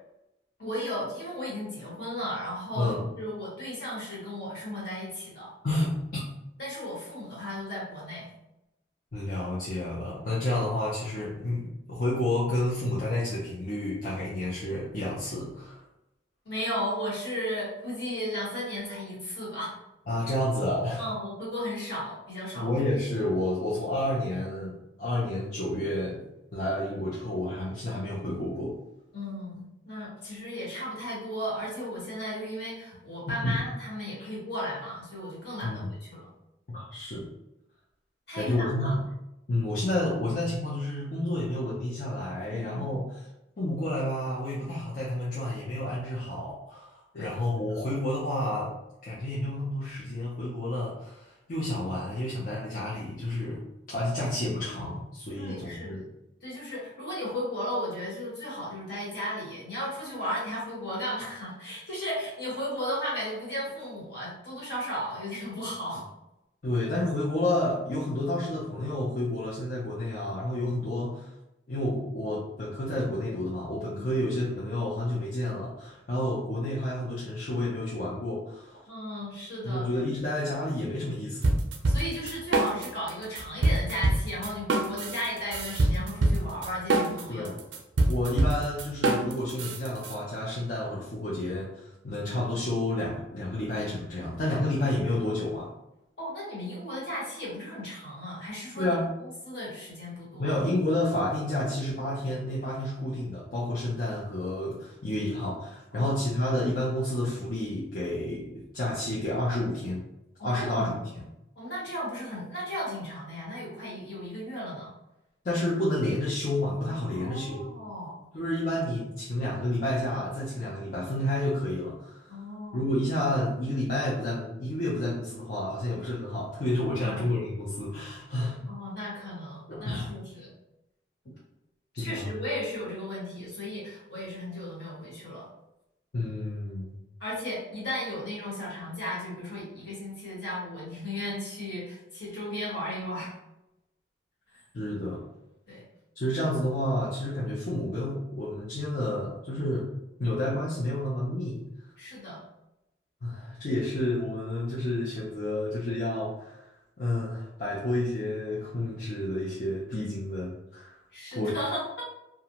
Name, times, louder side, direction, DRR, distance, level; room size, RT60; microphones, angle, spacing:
voice 1, 0.6-5.5 6.6-8.3 16.4-19.7 21.0-22.7 29.1-36.3 38.3-38.9 42.5-42.9 47.1-47.6 55.4-55.9 56.4-66.0 74.0-74.3 78.9-79.8 81.9-87.5 92.3-92.6 96.2-99.0 99.4-100.5 105.9-106.2 110.4-111.0 111.6-114.9 117.1-118.1 122.3-122.9 126.9-127.2 128.6-130.5 131.2-131.3 131.9-135.5 137.2-143.3 144.5-144.6 145.7-145.8 152.0-152.4 161.1-162.0, left 1 dB, 65° left, -6 dB, 1.3 m, -35 dB
voice 2, 5.6-6.2 9.1-15.8 20.1-21.1 22.5-26.2 26.5-28.7 33.3-33.6 35.6-35.9 36.7-37.3 38.4-39.0 39.5-43.3 43.6-48.7 49.0-53.6 53.9-56.0 66.6-71.3 71.7-78.8 79.6-81.4 87.3-87.6 88.1-95.7 98.8-99.1 100.4-110.0 110.4-111.2 115.4-117.7 118.3-122.4 122.7-128.6 129.7-130.1 132.0-132.3 136.1-137.0 144.7-145.2 146.2-149.9 150.2-151.6 153.2-161.0 161.4-161.6, left 1 dB, 45° left, -7 dB, 0.5 m, -30 dB
sound 1, 81.4-83.1 83.4-90.1, right 2 dB, 85° right, 0.4 m, -25 dB
2.4 x 2.2 x 2.9 m, 0.89 s
head